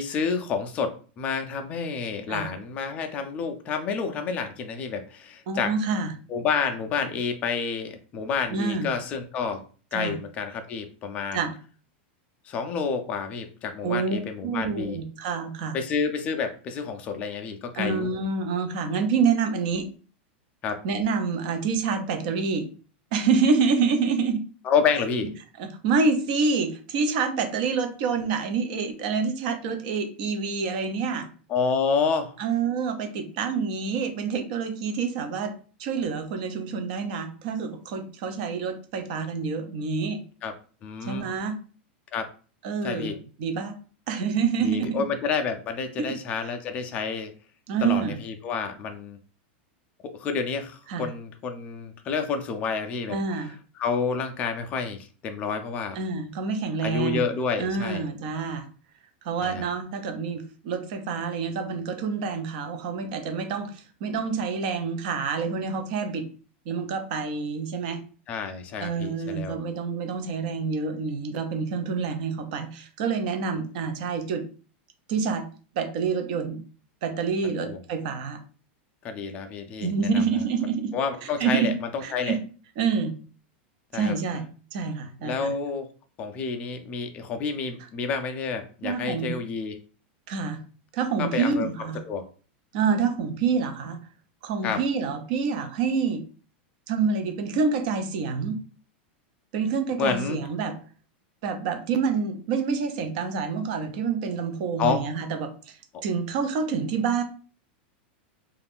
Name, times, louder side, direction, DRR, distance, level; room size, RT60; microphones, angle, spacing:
voice 1, 0.0-5.7 6.3-9.6 9.9-11.4 12.5-15.0 15.7-18.1 20.6-20.8 24.6-25.3 31.5-32.3 40.4-40.5 40.8-41.3 42.1-42.3 42.8-43.2 44.6-47.3 47.8-49.2 50.0-53.5 53.8-56.0 56.8-58.1 59.4-59.6 68.3-69.6 77.6-77.8 79.0-80.2 80.9-82.4 83.9-84.1 85.2-85.9 86.2-89.7 91.2-91.7 92.1-92.3 94.6-94.8 100.0-100.4 104.8-105.0, left 5 dB, 20° left, 6 dB, 0.4 m, -29 dB
voice 2, 5.5-6.1 8.5-8.9 9.9-10.1 11.3-11.5 13.8-15.8 17.8-19.9 20.8-22.7 23.1-24.4 25.6-31.3 32.4-35.5 35.8-40.2 41.0-41.6 42.6-43.7 44.1-45.1 46.0-46.1 47.7-48.2 50.9-51.1 53.1-53.6 55.9-57.3 57.6-58.7 59.2-66.3 66.7-68.0 68.8-74.5 75.1-75.5 75.8-76.6 77.0-78.4 79.8-80.9 81.2-81.8 82.0-82.4 82.8-83.2 83.9-85.5 88.8-89.4 90.3-90.6 90.9-92.0 92.7-94.0 94.4-96.2 96.9-98.6 99.5-100.8 101.4-105.8 106.0-107.2, right 5 dB, 45° right, 6 dB, 0.6 m, -27 dB
2.5 x 2.3 x 3.5 m, 0.38 s
supercardioid pair, 170°, 6 cm